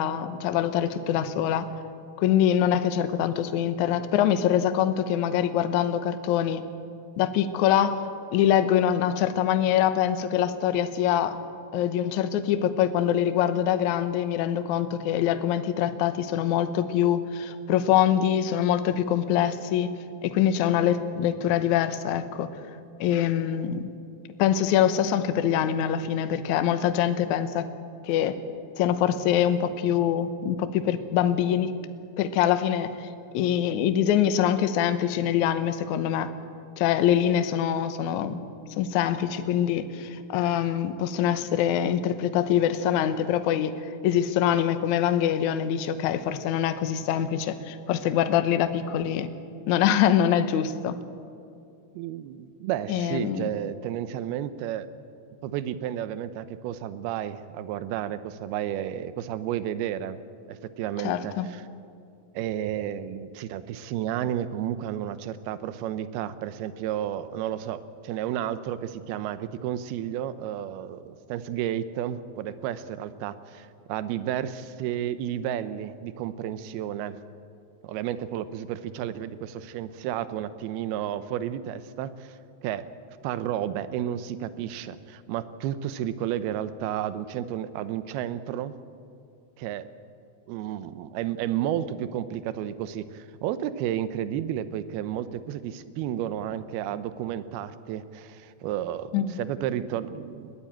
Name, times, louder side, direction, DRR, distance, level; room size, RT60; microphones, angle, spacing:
voice 1, 0.0-1.7 2.2-6.6 7.2-8.0 8.3-11.4 11.7-19.9 20.2-22.5 23.0-23.9 24.4-27.7 28.0-28.4 28.8-31.7 32.2-36.3 36.8-38.4 38.7-49.3 49.7-51.0 52.9-53.5 61.0-61.5 99.1-99.4, left 10 dB, 75° left, 10 dB, 1.8 m, -24 dB
voice 2, 51.9-54.9 55.4-60.2 60.5-61.6 62.3-77.2 77.8-82.9 83.2-88.7 89.6-89.9 90.5-100.5, right 11 dB, 80° right, 13 dB, 2.7 m, -32 dB
21.0 x 16.0 x 8.8 m, 2.5 s
omnidirectional pair, 4.7 m